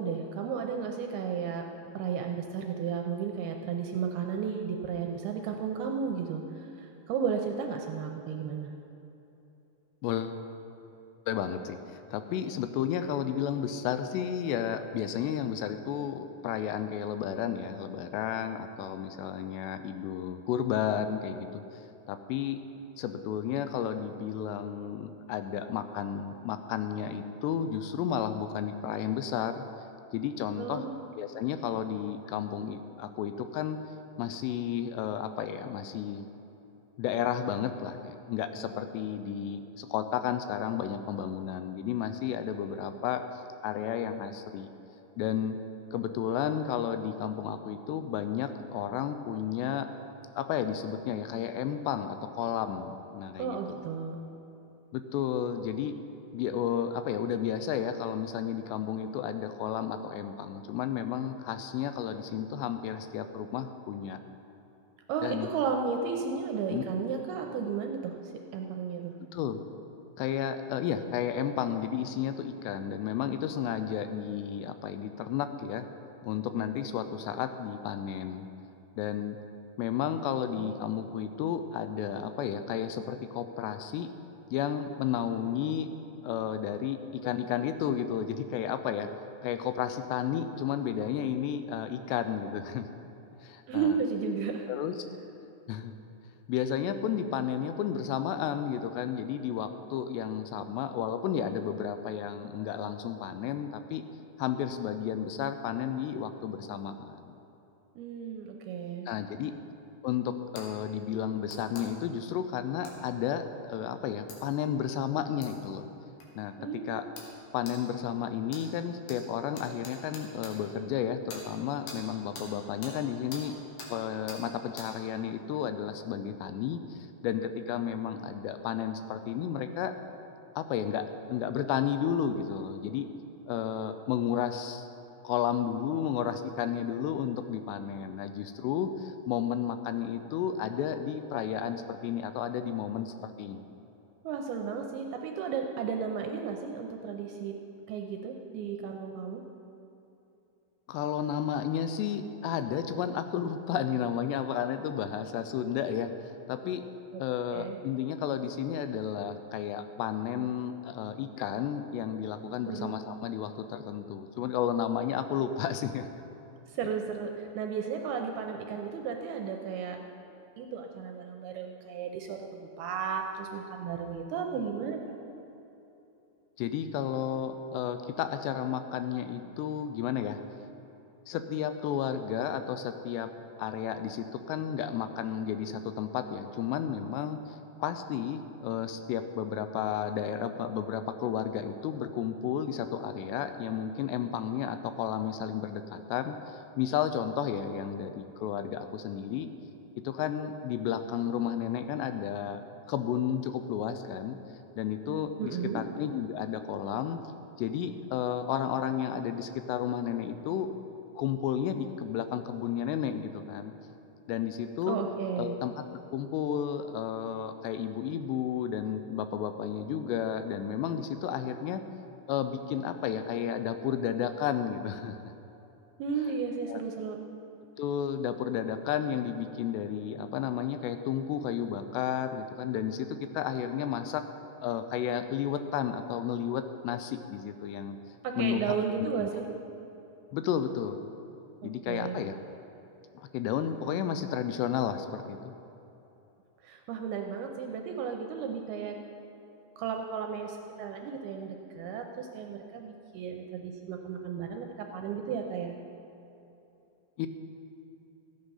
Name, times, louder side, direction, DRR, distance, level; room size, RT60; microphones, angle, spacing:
voice 1, 0.0-1.6 1.9-8.7 30.6-31.0 53.4-54.2 65.1-69.2 80.6-80.8 93.7-94.7 95.1-95.2 108.0-109.1 116.6-117.0 144.2-147.6 147.9-149.4 157.1-157.2 157.5-157.8 162.7-162.9 166.7-170.0 170.6-175.0 205.4-205.8 214.9-215.6 226.0-227.2 238.2-239.4 241.6-242.3 246.6-249.0 249.8-255.7, right 6 dB, 80° right, 3 dB, 2.4 m, -34 dB
voice 2, 10.0-10.4 11.3-21.6 22.1-22.6 23.0-29.6 30.1-30.8 31.2-33.8 34.2-36.2 37.0-44.7 45.2-45.6 45.9-49.9 50.4-53.8 54.9-55.9 56.3-64.2 65.2-65.5 66.7-66.9 69.3-69.6 70.2-75.9 76.2-78.5 79.0-79.4 79.8-84.1 84.5-85.9 86.2-89.1 89.4-92.9 93.4-94.0 94.7-94.9 95.7-95.9 96.5-104.0 104.4-107.4 109.1-109.5 110.0-115.9 116.4-117.0 117.5-123.5 123.9-129.9 130.6-133.1 133.5-134.9 135.2-143.6 150.9-156.1 156.5-156.8 157.2-166.1 176.6-180.4 181.3-183.3 183.6-199.5 200.0-202.6 202.9-204.4 204.8-207.2 207.6-210.7 211.2-213.7 214.3-215.0 215.4-215.7 216.1-221.8 222.3-225.3 226.7-226.8 227.8-234.2 234.6-238.0 238.4-238.6 239.2-239.3 240.3-241.0 241.6-242.3 243.2-245.6 257.2-257.3, left 9 dB, 85° left, 9 dB, 2.7 m, -32 dB
sound 1, 110.6-110.7 111.5-111.9 112.8-113.0 114.3-114.4 115.4-115.5 116.2-116.3 117.2-117.3 117.7-117.8 118.5-118.6 119.1-119.2 119.6-120.5 121.3-121.4 121.9-122.0 122.3-122.5 122.8-123.0 123.3-123.4 123.8-123.9 124.3-124.4 124.8-124.9, left 4 dB, 65° left, 3.1 m, -43 dB
14.0 x 9.0 x 5.6 m, 2.9 s
omnidirectional pair, 5.0 m